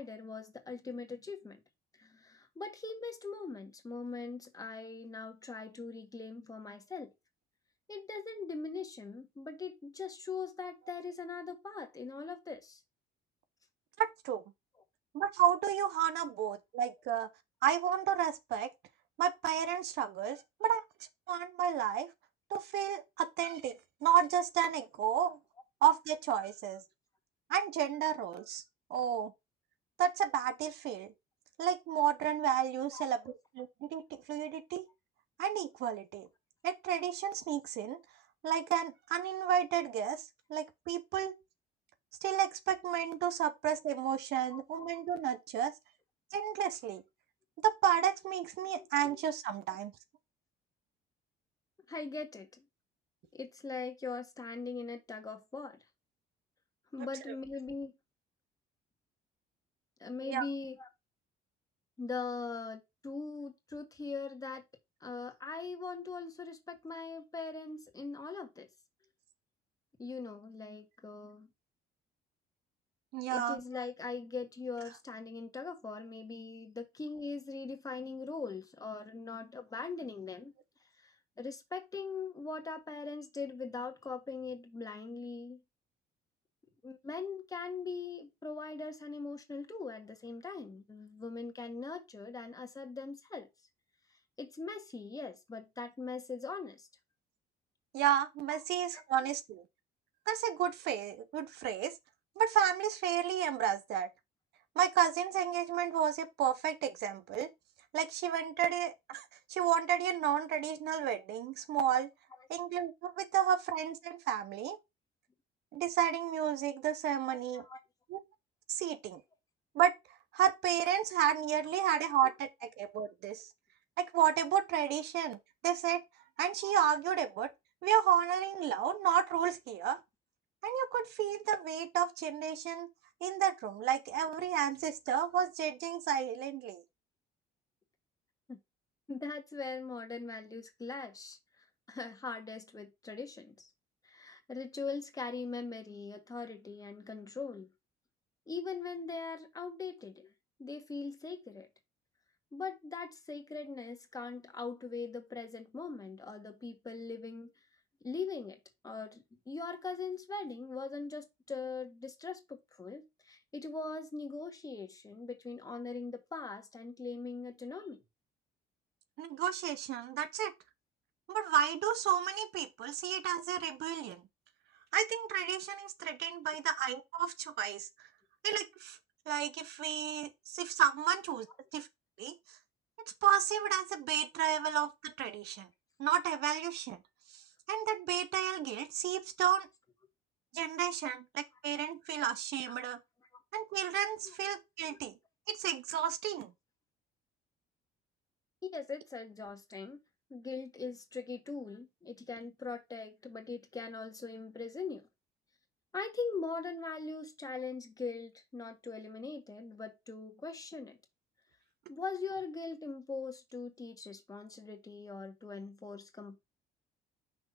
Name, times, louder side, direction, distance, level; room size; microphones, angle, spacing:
voice 1, 0.0-1.6 2.0-7.1 7.9-12.8 32.9-33.0 44.5-44.9 48.8-49.2 51.9-52.6 53.3-55.8 56.9-57.9 60.0-60.9 62.0-64.6 65.0-68.7 70.0-71.5 73.3-80.5 81.0-85.6 86.8-93.5 94.4-96.9 98.5-98.6 98.9-99.3 117.3-117.8 122.0-122.3 138.5-138.6 139.1-141.4 141.9-143.7 144.0-147.7 148.5-150.3 150.6-151.7 152.5-157.5 158.0-158.6 158.8-168.0 191.0-191.1 192.6-192.7 194.2-194.3 198.6-200.0 200.3-205.1 205.9-211.0 211.9-216.4, left 4 dB, 20° left, 1.6 m, -41 dB
voice 2, 14.0-14.4 15.1-17.3 17.6-18.7 19.2-20.8 21.3-22.1 22.5-23.7 24.0-25.4 25.8-26.8 27.5-28.6 28.9-29.3 30.0-31.1 31.6-34.0 34.3-34.8 35.4-36.3 36.6-38.0 38.4-41.3 42.2-45.7 46.3-47.0 47.6-49.9 57.3-57.4 60.2-60.4 73.1-73.6 97.9-99.6 100.3-101.9 102.4-104.1 104.8-107.5 107.9-112.1 112.5-114.8 115.7-117.6 118.1-118.2 118.7-119.2 119.7-119.9 120.3-123.5 124.0-125.4 125.6-126.0 126.4-127.5 127.8-130.0 130.6-132.9 133.2-136.8 169.2-170.5 171.3-174.2 174.9-177.9 178.4-179.0 179.3-181.5 181.7-181.9 182.2-182.3 183.2-185.7 186.0-187.0 187.7-189.7 190.5-193.0 193.5-195.1 195.5-196.5, right 10 dB, 75° right, 0.8 m, -31 dB
6.0 x 3.4 x 5.3 m
cardioid pair, 110°, 17 cm